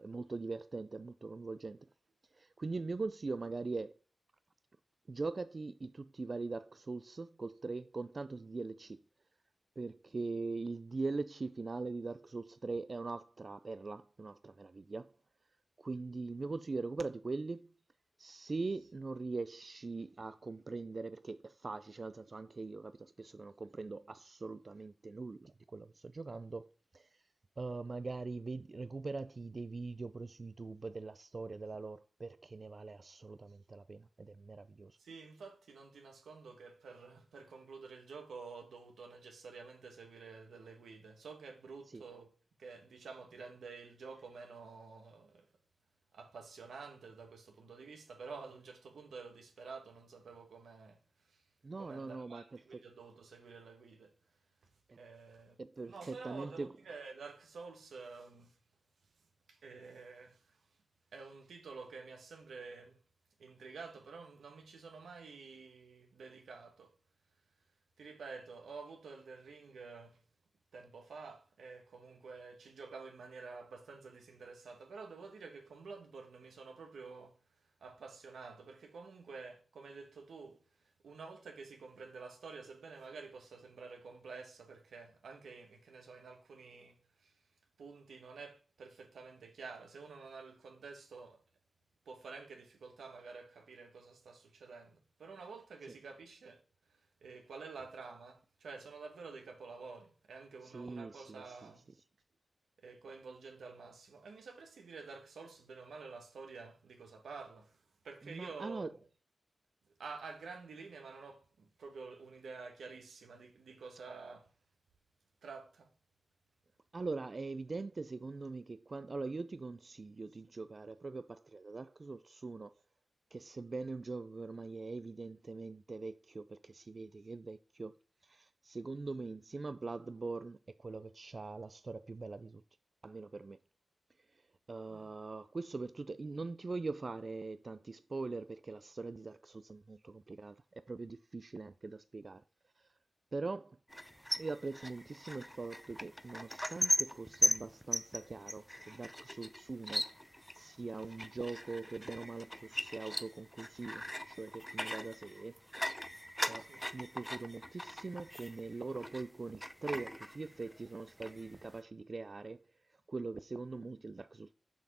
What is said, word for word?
è molto divertente, è molto coinvolgente. Quindi il mio consiglio magari è giocati i, tutti i vari Dark Souls col tre con tanto di D L C, perché il D L C finale di Dark Souls tre è un'altra perla, è un'altra meraviglia. Quindi il mio consiglio è recuperati quelli. Se non riesci a comprendere, perché è facile, cioè nel senso anche io capita spesso che non comprendo assolutamente nulla di quello che sto giocando, uh, magari vedi, recuperati dei video pure su YouTube della storia, della lore, perché ne vale assolutamente la pena ed è meraviglioso. Sì, infatti non ti nascondo che per, per concludere il gioco ho dovuto necessariamente seguire delle guide. So che è brutto, sì, che diciamo ti rende il gioco meno appassionante da questo punto di vista, però ad un certo punto ero disperato, non sapevo come no come no no ma avanti, quindi ho dovuto seguire le guide. È, è perfettamente... No, però devo dire, Dark Souls è, è un titolo che mi ha sempre intrigato, però non mi ci sono mai dedicato. Ti ripeto, ho avuto Elden Ring tempo fa e comunque ci giocavo in maniera abbastanza disinteressata, però devo dire che con Bloodborne mi sono proprio appassionato, perché comunque, come hai detto tu, una volta che si comprende la storia, sebbene magari possa sembrare complessa, perché anche, che ne so, in alcuni punti non è perfettamente chiara, se uno non ha il contesto può fare anche difficoltà magari a capire cosa sta succedendo, però una volta che sì. si capisce eh, qual è la trama, cioè sono davvero dei capolavori, è anche una, sì, una cosa sì, sì, sì. Eh, coinvolgente al massimo. E mi sapresti dire Dark Souls bene o male la storia di cosa parla? Perché ma, io allora... a, a grandi linee, ma non ho proprio un'idea chiarissima di, di cosa tratta. Allora, è evidente secondo me che quando... Allora, io ti consiglio di giocare proprio a partire da Dark Souls uno, che sebbene è un gioco che ormai è evidentemente vecchio, perché si vede che è vecchio, secondo me insieme a Bloodborne è quello che ha la storia più bella di tutti, almeno per me. Uh, questo per tutte... Non ti voglio fare tanti spoiler perché la storia di Dark Souls è molto complicata, è proprio difficile anche da spiegare. Però io apprezzo moltissimo il fatto che, nonostante fosse abbastanza chiaro che Dark Souls uno sia un gioco che bene o male fosse autoconclusivo, cioè che finiva da sé, eh, mi è piaciuto moltissimo come loro poi con il tre a tutti gli effetti sono stati capaci di creare quello che secondo molti è il Dark Souls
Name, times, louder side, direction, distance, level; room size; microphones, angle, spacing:
voice 1, 0.0-1.9 2.3-4.0 5.1-9.0 9.8-15.1 15.8-17.7 18.2-26.7 26.9-27.2 27.6-35.0 41.9-42.0 51.6-52.8 54.9-55.0 55.6-56.7 95.9-96.0 100.6-101.7 108.2-108.9 116.9-122.7 123.3-128.0 128.2-132.6 133.0-133.6 134.3-134.4 134.7-142.4 142.8-142.9 143.3-143.8 144.3-150.1 150.5-156.1 156.5-156.7 156.9-162.6 163.1-164.5, right 3 dB, 50° right, 0.4 m, -42 dB
voice 2, 35.0-42.3 42.6-45.5 46.1-51.0 51.3-51.4 51.8-54.1 55.0-55.6 55.9-58.6 59.5-60.6 61.1-63.0 63.4-66.9 68.0-70.2 70.7-77.4 77.8-80.6 81.0-87.4 87.8-91.4 92.0-96.6 96.9-101.9 102.8-109.0 110.0-114.5 115.4-115.9 134.9-135.1 156.6-156.8, right 4 dB, 90° right, 1.4 m, -50 dB
sound 1, 143.9-159.3 159.6-160.8 161.1-161.8, equal, ahead, 0.7 m, -39 dB
7.2 x 5.7 x 6.2 m
cardioid pair, 45°, 0 cm